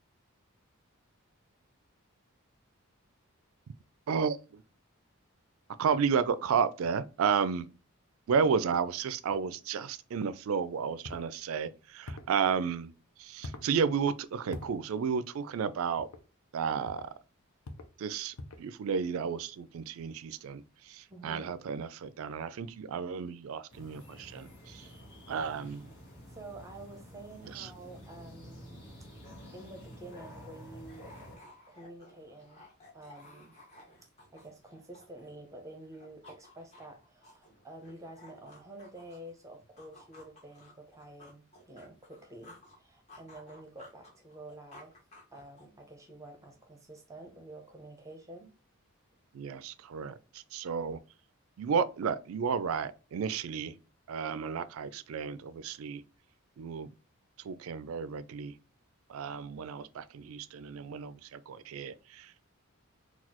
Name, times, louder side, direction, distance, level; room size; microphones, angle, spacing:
voice 1, 4.1-4.6 5.8-7.7 8.3-12.9 13.2-16.1 16.5-17.1 18.0-24.9 25.3-25.9 27.5-27.7 49.3-51.0 51.6-53.8 54.1-56.0 56.6-56.9 57.4-58.5 59.1-62.3, right 6 dB, 80° right, 0.4 m, -32 dB
sound 1, 11.0-11.3 12.0-12.4 13.4-13.7 14.5-14.7 16.0-16.2 16.8-17.1 17.6-17.9 18.4-18.7, left 2 dB, 75° left, 0.6 m, -44 dB
voice 2, 21.1-21.5 26.3-28.8 29.5-31.1 31.7-32.6 32.9-33.6 34.3-44.9 45.3-48.5, right 1 dB, 15° right, 0.6 m, -49 dB
sound 2, 23.7-31.4, equal, 55° left, 1.5 m, -50 dB
sound 3, 30.3-35.5 35.8-39.3 39.8-42.8 43.1-45.8, left 1 dB, 30° left, 1.3 m, -56 dB
4.0 x 2.4 x 2.9 m
head